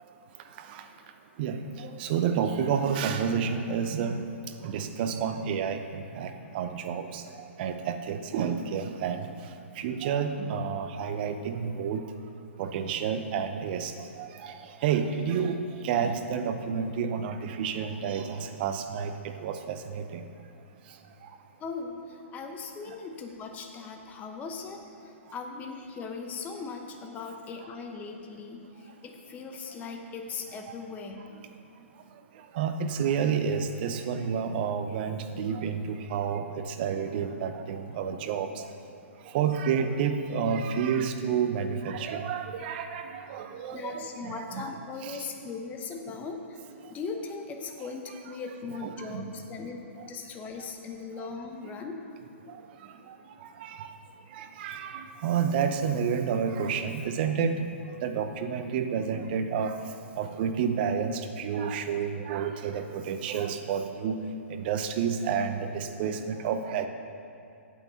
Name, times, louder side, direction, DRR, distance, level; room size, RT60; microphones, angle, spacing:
voice 1, 1.4-4.2 4.6-7.2 7.6-9.2 9.8-12.0 12.6-13.9 14.2-14.5 14.8-15.6 15.8-19.1 19.4-20.2 32.6-38.7 39.3-44.7 45.0-45.2 48.8-49.3 53.6-53.9 54.3-57.5 58.0-59.7 60.2-64.2 64.6-66.9, right 7 dB, 45° right, 8 dB, 0.7 m, -30 dB
voice 2, 21.6-24.8 25.3-31.3 38.2-38.4 43.7-46.6 46.9-52.0, left 4 dB, 20° left, 3 dB, 0.9 m, -39 dB
8.9 x 5.8 x 6.9 m, 2.5 s
hypercardioid pair, 135°, 7 cm